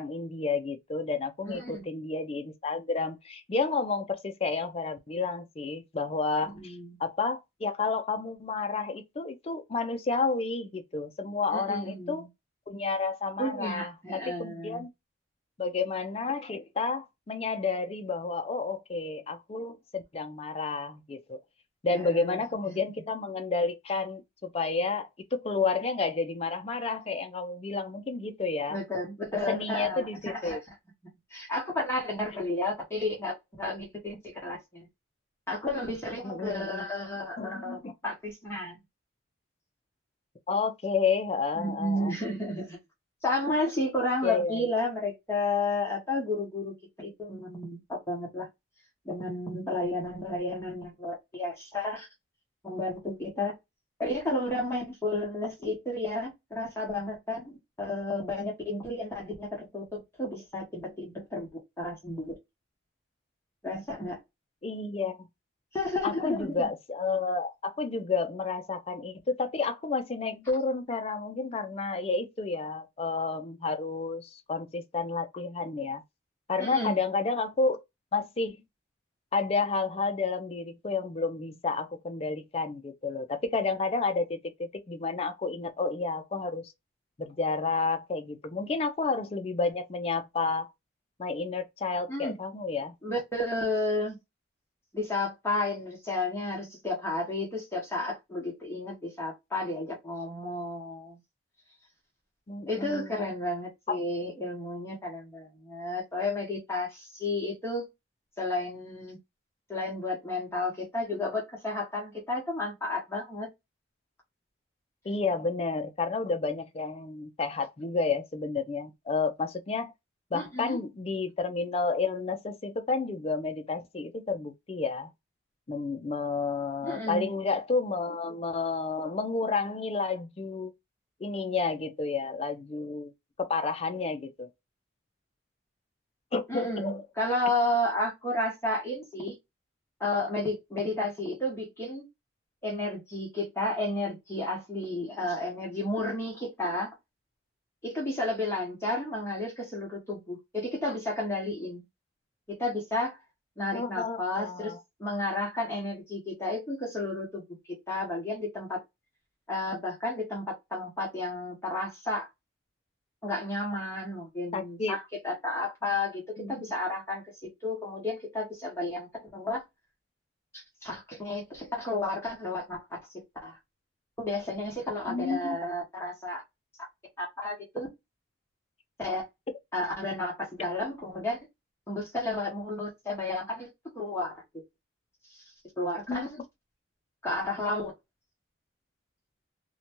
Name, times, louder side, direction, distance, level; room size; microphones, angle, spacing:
voice 1, 0.0-12.3 12.7-14.9 15.6-21.4 21.8-28.8 29.5-30.6 36.2-36.9 37.4-37.9 40.5-42.1 44.2-44.7 64.6-65.3 66.0-76.0 76.5-77.8 78.1-78.6 79.3-86.7 87.2-90.7 91.2-92.9 102.5-103.1 103.9-104.0 115.1-119.9 120.3-125.1 125.7-130.7 131.2-133.1 133.4-134.5 136.3-137.0 153.7-154.8 164.5-165.0 166.4-166.7 175.1-175.6 186.1-186.2, left 4 dB, 30° left, 0.4 m, -31 dB
voice 2, 1.5-1.9 6.6-7.0 11.5-12.3 13.4-14.8 21.9-22.4 28.7-30.6 31.3-34.9 35.5-38.8 41.6-42.8 43.2-48.5 49.0-52.1 52.6-53.5 54.0-57.5 57.8-61.5 61.8-62.3 63.6-64.2 65.7-66.7 76.6-77.0 92.1-92.4 93.0-94.2 94.9-101.2 102.7-107.9 108.4-109.2 109.7-113.5 120.3-120.8 126.8-127.3 136.5-139.4 140.0-142.1 142.6-146.9 147.8-151.8 152.5-153.2 153.6-154.7 155.0-157.4 157.9-158.8 159.5-162.3 163.2-166.2 166.5-167.2 167.6-169.6 170.5-173.0 173.4-173.5 174.2-176.4 177.2-177.9 179.0-179.3 179.7-181.4 181.9-183.7 183.9-184.3 185.3-185.4 185.8-186.4 187.2-187.9, left 2 dB, 15° left, 0.9 m, -32 dB
2.7 x 2.1 x 2.8 m
head